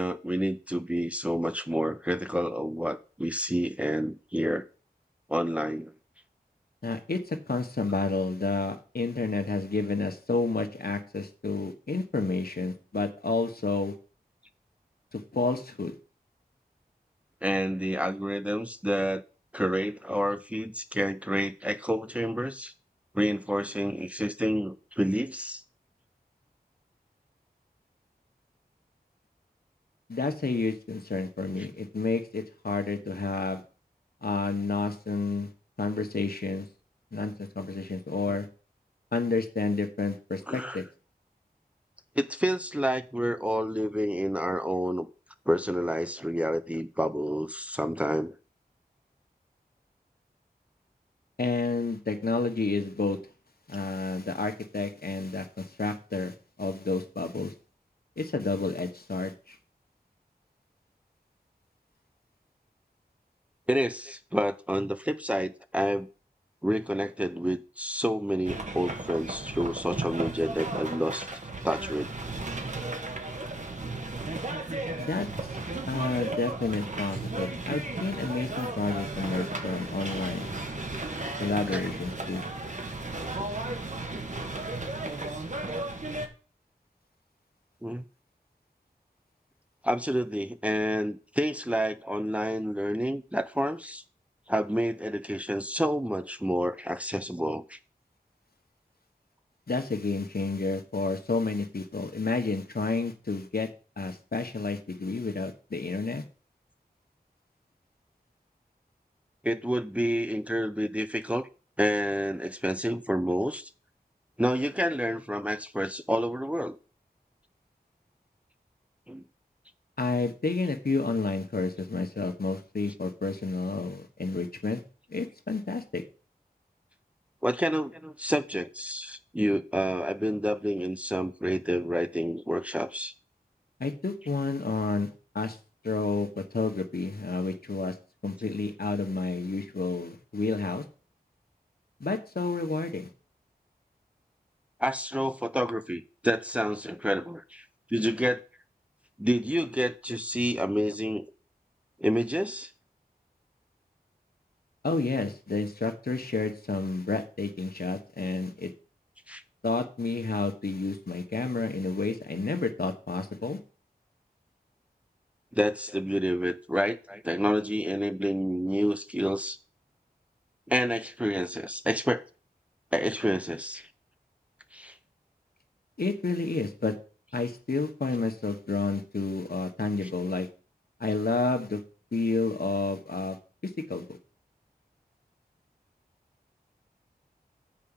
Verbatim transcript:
Uh, we need to be so much more critical of what we see and hear online. Uh, it's a constant battle. The internet has given us so much access to information, but also to falsehood. And the algorithms that curate our feeds can create echo chambers, reinforcing existing beliefs. That's a huge concern for me. It makes it harder to have uh, nonsense conversations, nonsense conversations, or understand different perspectives. It feels like we're all living in our own personalized reality bubbles sometimes. And technology is both uh, the architect and the constructor of those bubbles. It's a double-edged sword. It is, but on the flip side, I've reconnected with so many old friends through social media that I've lost touch with. That's a definite positive. I've seen amazing projects emerge from online collaborations too. Mm. Absolutely. And things like online learning platforms have made education so much more accessible. That's a game changer for so many people. Imagine trying to get a specialized degree without the internet. It would be incredibly difficult and expensive for most. Now you can learn from experts all over the world. I've taken a few online courses myself, mostly for personal enrichment. It's fantastic. What kind of subjects you? Uh, I've been dabbling in some creative writing workshops. I took one on astrophotography, uh, which was completely out of my usual wheelhouse, but so rewarding. Astrophotography. That sounds incredible. Did you get? Did you get to see amazing images? Oh, yes, the instructor shared some breathtaking shots, and it taught me how to use my camera in a ways I never thought possible. That's the beauty of it, right? Technology enabling new skills and experiences. Exper- experiences. It really is, but I still find myself drawn to uh, tangible. Like, I love the feel of a physical book.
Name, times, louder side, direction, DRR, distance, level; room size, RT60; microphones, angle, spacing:
voice 1, 0.0-4.7 5.3-5.9 17.4-19.2 19.5-22.7 23.1-25.6 38.3-38.4 40.5-40.8 42.2-45.1 45.5-48.4 63.7-66.1 66.6-71.3 71.6-72.1 81.7-81.9 87.8-88.0 89.8-94.0 94.5-97.8 109.4-111.5 111.8-113.7 114.4-116.8 119.1-119.2 127.4-133.1 144.8-148.4 149.2-151.3 152.0-152.7 159.3-159.4 165.5-169.6 170.7-172.2 172.9-173.9 174.7-175.0, equal, 10° right, 9 dB, 0.5 m, -29 dB
voice 2, 6.8-13.9 15.1-15.9 30.1-33.6 34.2-35.5 35.8-36.7 37.1-38.5 39.1-40.9 51.4-53.2 53.7-57.5 58.2-59.6 75.0-80.6 81.4-82.5 99.7-103.7 104.0-106.2 120.0-124.8 125.1-126.0 133.8-135.1 135.3-135.6 135.8-137.9 138.2-140.8 142.0-143.1 154.8-158.7 159.6-163.6 176.0-176.9 177.3-180.5 181.0-181.8 182.1-183.4 183.6-184.1, left 3 dB, 70° left, 6 dB, 1.3 m, -30 dB
sound 1, 68.4-86.3, right 2 dB, 50° right, 1.4 m, -35 dB
7.3 x 5.0 x 7.2 m, 0.37 s
wide cardioid pair, 60°, 16 cm